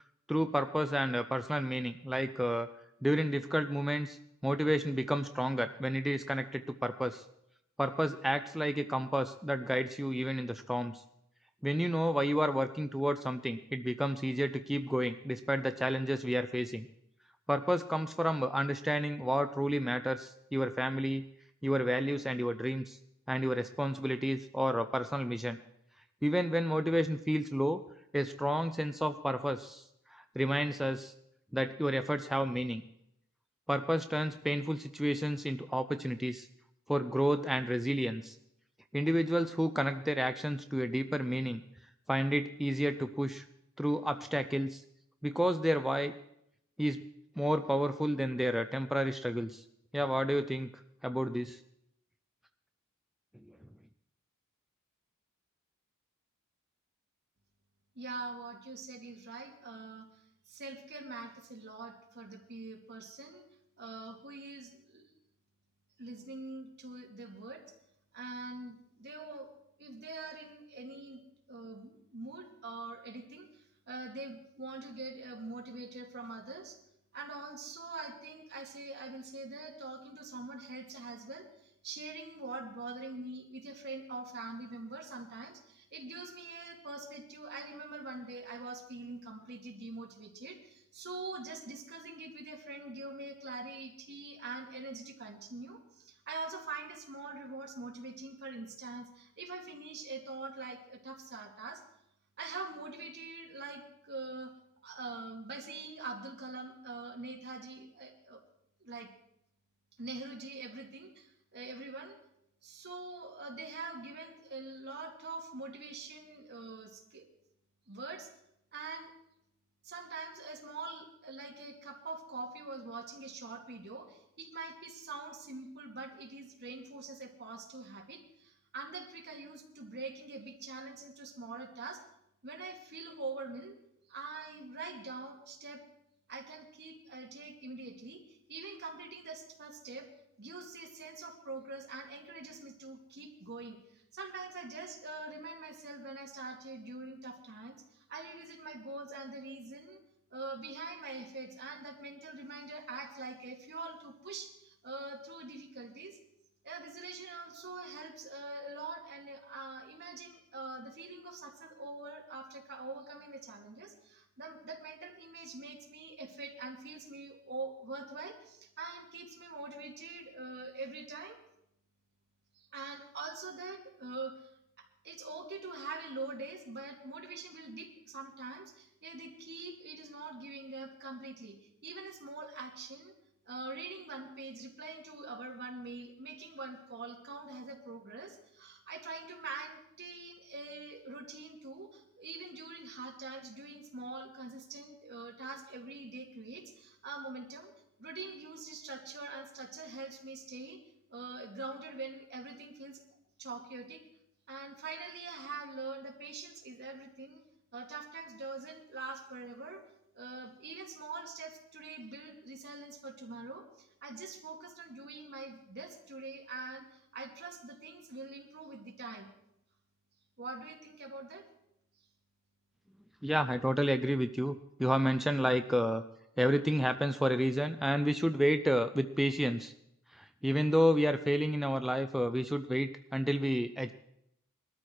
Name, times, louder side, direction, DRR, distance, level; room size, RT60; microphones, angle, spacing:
voice 1, 0.3-2.7 3.0-4.2 4.4-7.2 7.8-11.0 11.6-16.9 17.5-21.2 21.6-23.0 23.3-25.6 26.2-27.8 28.1-29.8 30.1-31.1 31.5-32.8 33.7-36.5 36.9-38.4 38.9-41.6 42.1-43.4 43.8-44.8 45.2-46.1 46.8-47.0 47.4-49.6 49.9-50.7 51.0-51.6 223.2-226.0 226.4-229.7 230.1-233.9, equal, ahead, 7 dB, 0.5 m, -31 dB
voice 2, 57.9-60.2 60.5-63.4 63.8-65.1 66.0-67.6 68.1-69.5 69.8-71.2 71.5-76.8 77.1-101.8 102.4-104.5 104.8-108.4 108.8-109.1 110.0-112.2 112.6-117.3 117.9-118.3 118.7-119.1 119.8-132.0 132.4-133.8 134.1-135.8 136.3-140.1 140.4-150.0 150.3-156.2 156.6-171.4 172.5-174.5 174.8-181.6 181.8-183.1 183.5-197.7 198.0-200.8 201.1-203.0 203.4-204.0 204.5-207.4 207.7-209.8 210.1-219.3 220.4-221.5, right 3 dB, 55° right, 2 dB, 2.7 m, -44 dB
21.0 x 13.0 x 4.8 m, 0.78 s
head